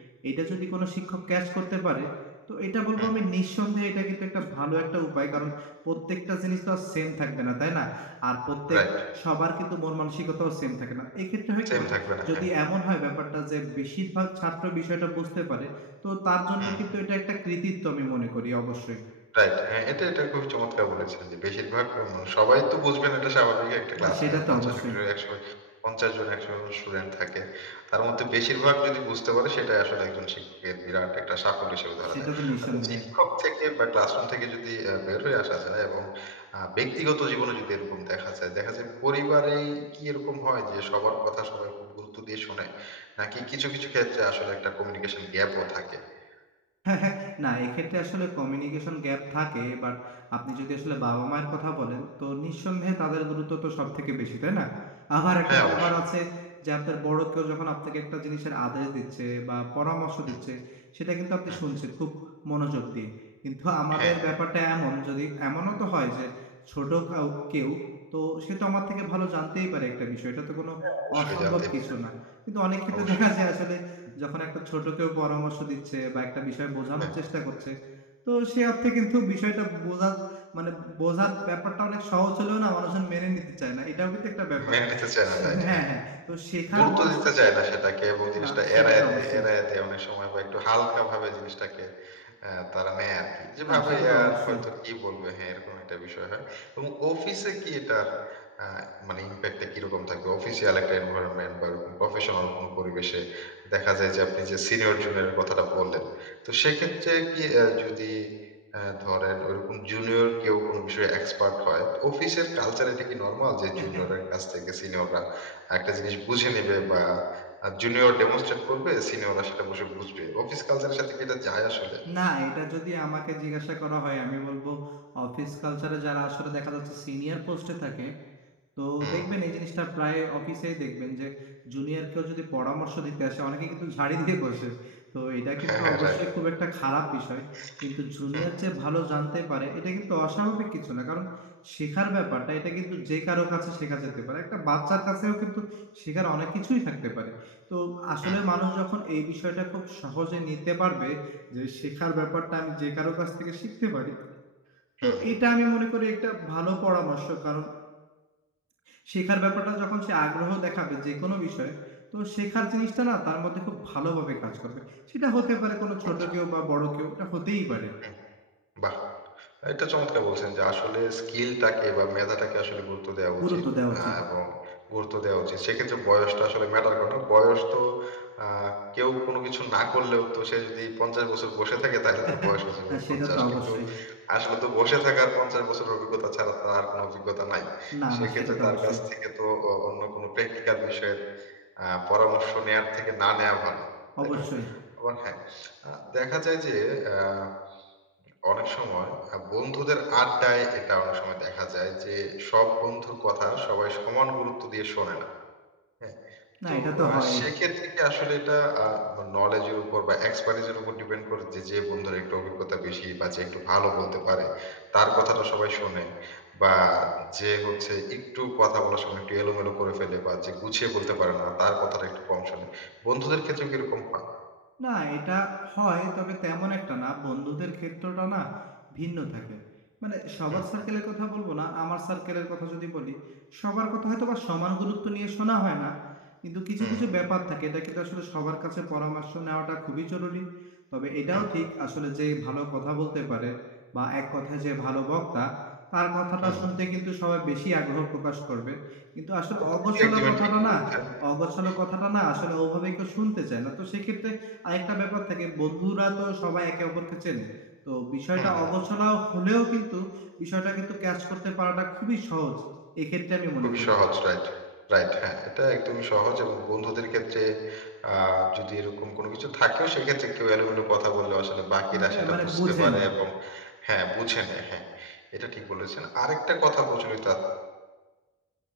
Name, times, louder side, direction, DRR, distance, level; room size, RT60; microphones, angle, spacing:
voice 1, 0.2-2.1 2.5-8.8 9.2-11.9 12.3-15.7 16.0-19.0 24.0-25.0 32.0-33.1 46.8-54.7 55.1-56.3 56.6-62.1 62.4-63.1 63.4-66.3 66.7-67.8 68.1-70.8 71.1-72.1 72.5-77.8 78.3-84.8 85.2-87.1 88.3-88.7 89.0-89.4 93.6-93.8 94.1-94.6 113.8-114.0 122.1-124.8 125.1-128.1 128.8-131.3 131.7-141.3 141.6-151.2 151.5-154.1 155.0-157.7 158.9-161.7 162.1-164.8 165.1-167.9 173.4-174.1 182.4-182.5 182.9-183.9 187.9-189.0 194.2-194.7 206.6-207.4 224.8-228.5 228.9-229.6 230.0-233.2 233.5-235.9 236.4-240.5 240.9-243.6 243.9-245.5 245.9-257.5 257.9-260.1 260.4-262.5 263.0-263.9 271.9-273.1, right 2 dB, 90° right, 1 dB, 2.4 m, -29 dB
voice 2, 11.7-12.5 16.6-16.8 19.3-24.6 24.9-25.5 25.8-32.6 33.1-45.8 55.5-55.9 61.5-61.6 64.0-64.1 70.8-71.5 72.9-73.2 77.0-77.1 84.6-85.8 86.7-94.6 94.8-108.3 108.7-122.0 129.0-129.3 135.6-136.2 137.5-137.9 138.3-138.5 148.2-148.4 155.0-155.2 168.0-168.1 168.8-169.0 169.4-173.6 173.9-191.5 191.8-193.8 194.2-194.4 195.0-197.5 198.4-205.2 206.0-206.1 206.7-207.7 208.0-224.2 230.5-230.6 236.8-237.0 241.3-241.4 246.4-246.7 249.9-250.3 250.7-251.0 258.4-258.7 263.6-264.4 264.9-277.4, right 2 dB, 70° right, 8 dB, 4.9 m, -26 dB
29.0 x 27.0 x 6.8 m, 1.2 s
head